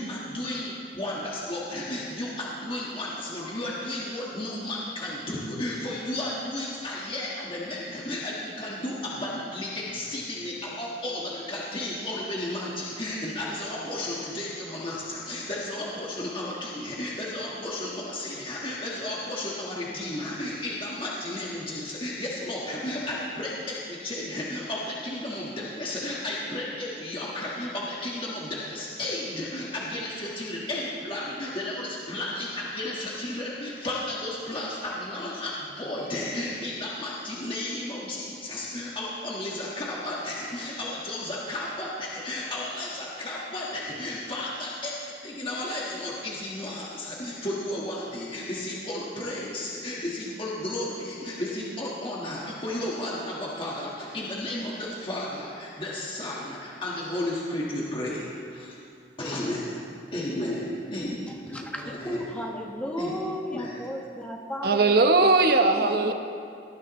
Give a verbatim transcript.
You are doing wonders, Lord. You are doing wonders, Lord. You are doing what no man can do. For you are doing a year and a man, and you can do abundantly, exceedingly above all that we can think or even imagine. And that is our portion today, our Master. That is our portion, our King. That is our portion, our Savior. That is our portion, our Redeemer. In the mighty name of Jesus. Yes, Lord. I break every chain of the kingdom of darkness. I break every yoke of the kingdom of darkness. Aid against your children. Any plan the devil is planning against your children, Father, those plans are now aborted. In the mighty name of Jesus. Our families are covered. Our jobs are covered. Our lives are covered. Father, everything in our lives, Lord, is in your hands. For you are worthy. Receive all praise. Receive all glory. Receive all honor. For you are worthy, our Father. In the name of the Father, the Son, and the Holy Spirit we pray. Amen. Amen. Amen. Hallelujah. Hallelujah. Hallelujah.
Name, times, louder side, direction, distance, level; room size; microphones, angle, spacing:
voice 1, 0.0-44.9 45.2-58.8 59.2-59.8 60.1-62.2 63.0-63.2 63.5-63.8, left 1 dB, 30° left, 1.5 m, -33 dB
voice 2, 61.5-65.2 65.6-66.1, equal, 5° left, 1.2 m, -35 dB
voice 3, 64.6-66.1, right 3 dB, 55° right, 0.9 m, -20 dB
18.5 x 13.0 x 3.1 m
head